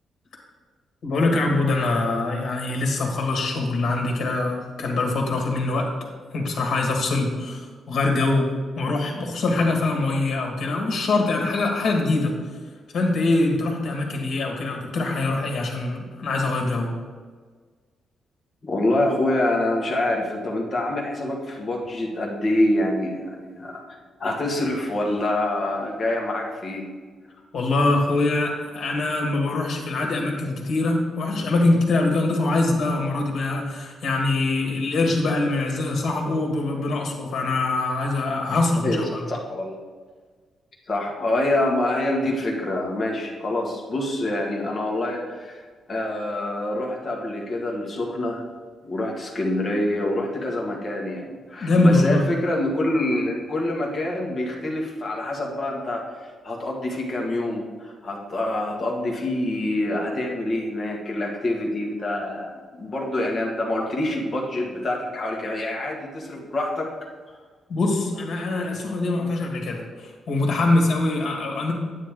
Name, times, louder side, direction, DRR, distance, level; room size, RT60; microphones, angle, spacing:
voice 1, 1.0-5.9 6.3-8.5 8.8-12.3 12.9-16.9 27.5-39.2 51.6-52.2 67.7-71.7, left 2 dB, 60° left, 1 dB, 2.2 m, -23 dB
voice 2, 18.6-23.8 24.2-26.8 38.7-39.8 40.9-48.4 48.8-56.0 56.4-66.9, left 1 dB, 35° left, -1 dB, 1.9 m, -26 dB
9.1 x 9.0 x 3.8 m, 1.5 s
cardioid pair, 130°, 0 cm